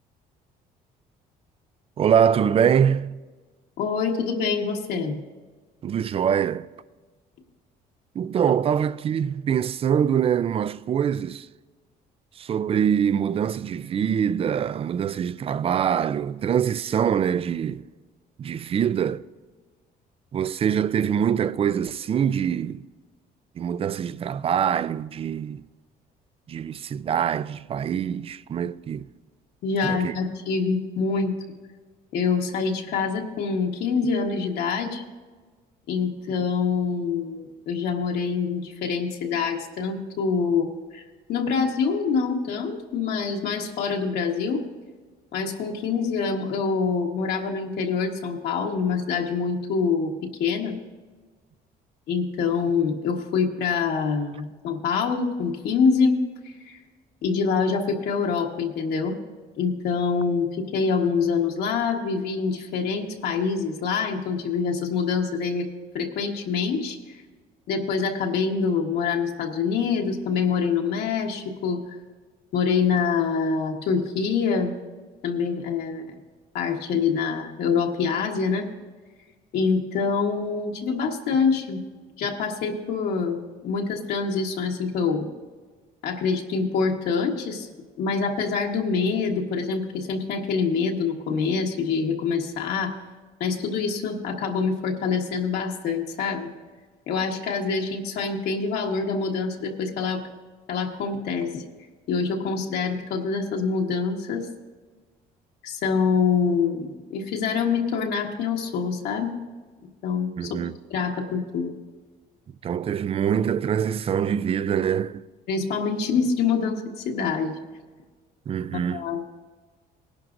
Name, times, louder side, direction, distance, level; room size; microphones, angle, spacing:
voice 1, 2.0-3.2 5.8-6.7 8.1-11.5 12.4-17.9 18.4-19.3 20.3-22.8 23.6-25.6 26.5-29.1 29.8-30.2 110.4-110.7 112.6-115.2 118.5-119.0, right 8 dB, 35° right, 0.3 m, -24 dB
voice 2, 3.8-5.2 29.6-31.3 32.1-35.0 35.9-44.6 45.3-50.8 52.1-56.8 57.2-59.2 59.6-65.7 65.9-67.2 67.7-71.8 72.5-74.7 75.2-76.1 76.5-78.7 79.5-81.8 82.2-85.3 86.0-87.7 88.0-93.0 93.4-96.5 97.1-100.2 100.7-101.6 102.1-104.5 105.6-109.3 110.0-110.6 110.9-111.7 115.5-117.6 118.9-119.2, left 5 dB, 75° left, 1.4 m, -25 dB
19.0 x 11.0 x 2.6 m
cardioid pair, 110°, 17 cm